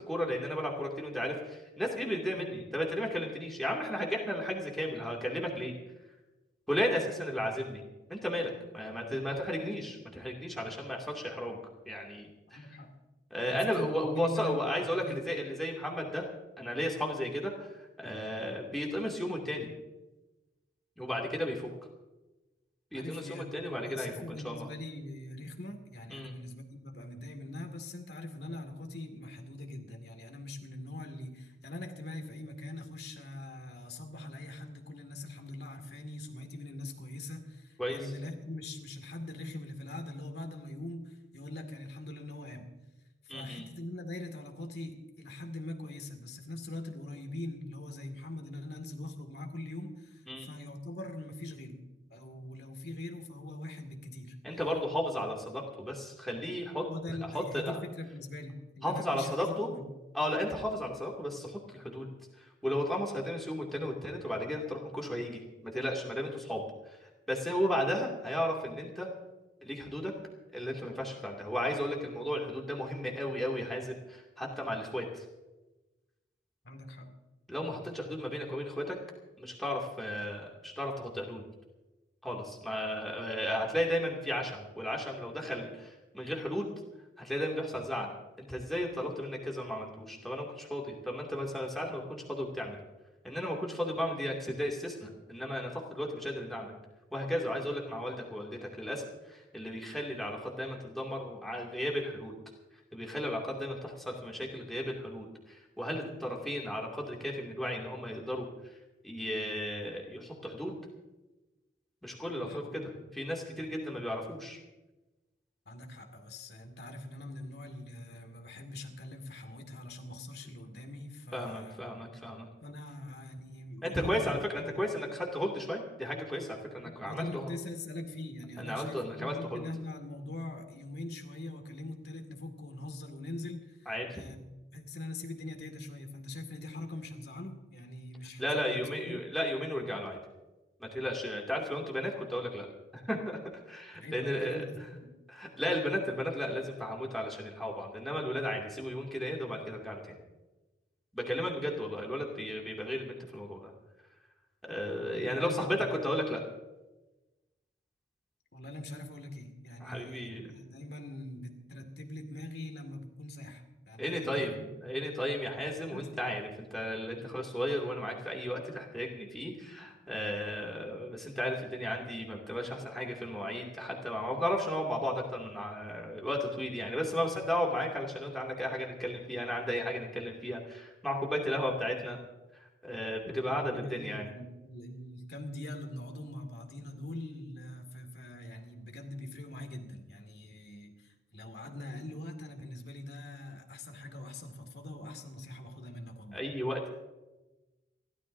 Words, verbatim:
كوره لان انا بلعب كوره كتير وانت عارف. ناس كتير بتضايق مني، طب انت ليه ما كلمتنيش يا عم؟ احنا حاج احنا الحجز كامل، هكلمك ليه؟ فلان اساسا اللي عازمني، انت مالك؟ ما, ما تحرجنيش ما تحرجنيش علشان ما يحصلش احراج يعني. آه انا عايز اقول لك اللي زي اللي زي محمد ده، انا ليا اصحابي زي كده آه بيتقمص يوم والتاني وبعد كده بيفك، بيتقمص يوم التاني وبعد كده هيفك ان شاء الله. بالنسبه لي رخمه يعني، انا بالنسبه لي ببقى متضايق منها، بس انت عارف ان انا علاقاتي محدوده جدا يعني. انا مش من النوع اللي يعني انا اجتماعي في اي مكان اخش اصبح على اي حد، كل الناس الحمد لله عارفاني، سمعتي بين الناس كويسه يعني. كويس. من مش مش الحد الرخم اللي في القعده اللي هو بعد ما يقوم يقول لك يعني الحمد لله ان هو قام. فحته ان انا دايره علاقاتي الى حد ما كويسه، بس في نفس الوقت القريبين اللي هو زي محمد ان انا انزل واخرج معاه كل يوم، فيعتبر ما فيش غيره، او لو في غيره فهو واحد بالكتير. انت برضو حافظ على صداقته، بس خليه يحط حط الفكره بالنسبه لي حافظ على صداقته. اه لا انت حافظ على صداقته بس حط الحدود، ولو اتقمص هيتقمص يوم والتاني والتالت وبعد كده تروح منكوش هيجي، ما تقلقش ما دام انتوا صحاب. بس هو بعدها هيعرف ان انت ليك حدودك اللي انت ما ينفعش تتعداها. وعايز اقول لك الموضوع الحدود ده مهم قوي قوي يا حازم، حتى مع الاخوات. عندك حق. لو ما حطيتش حدود ما بينك وبين اخواتك مش هتعرف مش هتعرف تحط حدود خالص. ما هتلاقي دايما في عشم، والعشم لو دخل من غير حدود هتلاقي دايما بيحصل زعل. انت ازاي طلبت منك كذا وما عملتوش؟ طب انا ما كنتش فاضي. طب ما انت مثلا ساعات ما بتكونش فاضي وبتعمل. ان انا ما كنتش فاضي وبعمل دي ده استثناء، انما انا طاقتي دلوقتي مش قادر اعمل، وهكذا. وعايز اقول لك مع والدك ووالدتك للاسف اللي بيخلي العلاقات دايما تتدمر على غياب الحدود، اللي بيخلي العلاقات دايما تحصل في مشاكل غياب الحدود. وهل الطرفين على قدر كافي من الوعي ان هم يقدروا يحطوا حدود؟ مش كل الاطراف كده، في ناس كتير جدا ما بيعرفوش. عندك حق، بس انت عارف ان انا من النوع اللي ما بحبش اتكلم في حمويتها علشان ما اخسرش اللي قدامي. ف... فاهمك فاهمك فاهمك انا يعني انت كويس على فكره، انت كويس انك خدت هولد شويه، دي حاجه كويسه على فكره انك عملته. كنت لسه اسالك فيه يعني، انا عملته انك عملت هولد. احنا على الموضوع يومين شويه واكلمه التالت نفك ونهزر وننزل عادي، بحيث ان انا اسيب الدنيا تهدى شويه. فانت شايف ان دي حركه مش هتزعله يعني؟ مش لا لا يومين، لا يومين وارجع له عادي، ما تقلقش. انت عارف لو انتوا بنات كنت اقول لك لا لان لا البنات البنات لا لازم تحموت علشان يلحقوا بعض، انما الولاد عادي سيبوا يوم كده يهدوا وبعد كده ارجع له تاني. بكلمك بجد والله، الولد بيبقى غير البنت في الموضوع ده. آه يعني لو صاحبتك كنت اقول لك لا. والله انا مش عارف اقول لك ايه يعني حبيبي. دايما بترتب لي دماغي لما بتكون سايحه يعني. اني طيب اني طيب يا حازم، وانت عارف انت انت خلاص صغير وانا معاك في اي وقت تحتاجني فيه. آه بس انت عارف الدنيا عندي ما بتبقاش احسن حاجه في المواعيد، حتى ما بنعرفش نقعد مع بعض اكتر من وقت طويل يعني. بس ما بصدق اقعد معاك علشان انت عندك اي حاجه نتكلم فيها، انا عندي اي حاجه نتكلم فيها مع كوبايه القهوه بتاعتنا. آه بتبقى قاعده بالدنيا يعني. الكام دقيقه اللي بنقعدهم مع بعضينا دول يعني بجد بيفرقوا معايا جدا يعني. لو قعدنا اقل وقت انا بالنسبه لي ده احسن حاجه واحسن فضفضه واحسن نصيحه باخدها منك والله. اي وقت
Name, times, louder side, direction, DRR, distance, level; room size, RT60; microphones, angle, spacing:
voice 1, 0.0-5.7 6.7-7.8 8.1-11.6 11.9-12.6 13.3-16.2 16.6-17.7 18.0-19.7 21.0-21.7 22.9-24.7 26.1-26.3 37.8-38.0 43.3-43.7 50.3-50.5 54.4-56.8 57.3-57.8 58.8-59.7 60.1-62.1 62.4-66.6 67.3-69.1 69.6-70.1 70.5-75.2 77.5-79.0 79.4-81.4 82.2-86.7 87.2-88.1 88.5-92.8 93.2-96.7 97.1-102.3 102.9-108.5 109.0-110.8 112.0-112.8 113.1-114.6 121.3-122.5 123.8-127.5 128.6-129.6 133.9-134.2 138.4-140.2 140.8-142.7 142.9-143.4 143.7-144.6 145.3-150.1 151.1-153.7 154.6-156.4 159.8-160.5 164.0-182.2 182.8-184.3 196.3-196.9, equal, ahead, -2 dB, 2.4 m, -34 dB
voice 2, 12.5-13.0 13.4-15.2 22.9-23.5 23.8-42.7 43.2-51.8 52.1-54.4 56.8-59.9 76.6-77.1 112.4-113.0 115.7-121.8 122.6-124.7 126.6-134.4 134.7-139.3 143.9-145.1 155.0-156.1 158.5-164.7 164.9-165.0 165.9-166.2 167.2-167.4 183.2-196.4, left 1 dB, 65° left, 4 dB, 2.2 m, -43 dB
29.0 x 13.5 x 2.7 m, 1.1 s
head